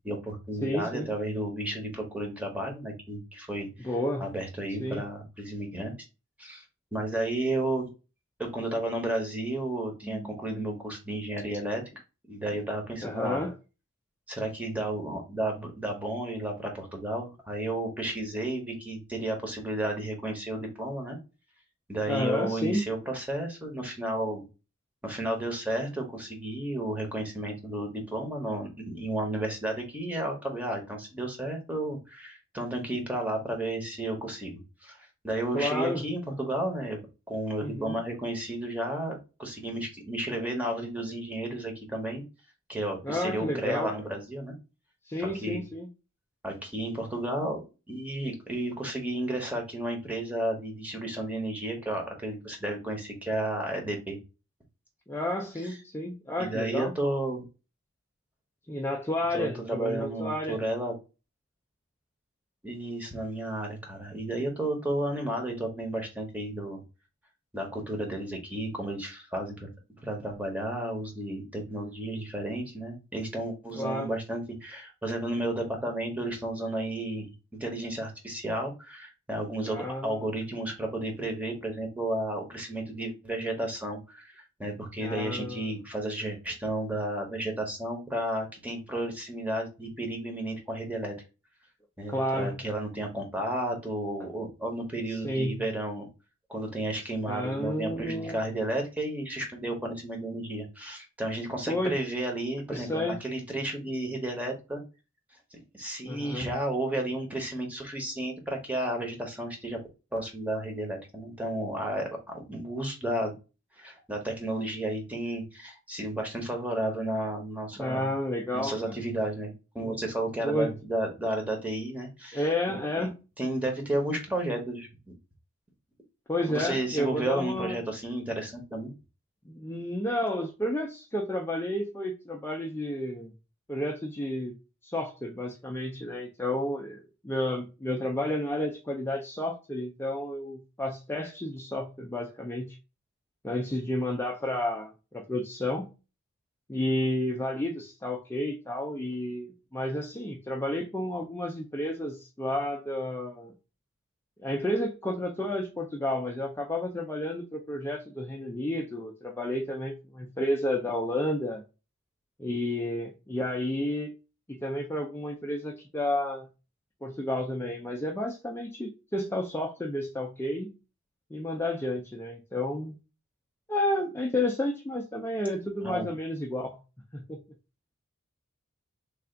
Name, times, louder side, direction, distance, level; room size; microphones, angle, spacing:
voice 1, 0.0-3.9 4.2-5.9 6.4-6.6 6.9-7.9 8.4-11.8 12.3-13.4 14.3-21.2 21.9-24.5 25.0-37.0 37.3-42.2 42.7-44.5 45.2-45.6 46.4-47.6 47.9-54.2 55.6-55.8 56.4-57.4 59.3-60.9 62.6-66.8 67.5-69.7 70.0-91.1 92.0-96.1 96.5-104.8 105.5-109.8 110.1-113.3 113.8-118.1 118.5-122.5 122.9-123.0 123.4-124.9 126.5-128.9 175.8-176.1, right 1 dB, 5° right, 0.8 m, -32 dB
voice 2, 0.6-1.1 3.8-4.3 4.8-5.0 10.0-10.7 13.0-13.5 22.1-22.8 35.5-36.1 37.6-38.0 43.0-43.9 45.0-45.9 55.1-56.9 58.7-60.6 73.8-74.1 79.6-80.2 85.0-85.7 92.1-92.6 95.1-95.6 97.3-98.4 101.7-102.0 102.7-103.2 106.0-106.5 117.8-119.0 120.4-120.7 122.3-123.2 126.3-127.8 129.4-133.3 133.7-134.5 134.8-142.8 143.4-145.9 146.7-153.5 154.4-161.6 162.4-164.1 164.5-166.5 167.0-170.8 171.3-173.0 173.7-176.7 177.1-177.4, left 1 dB, 10° left, 0.4 m, -31 dB
3.3 x 2.4 x 3.6 m
head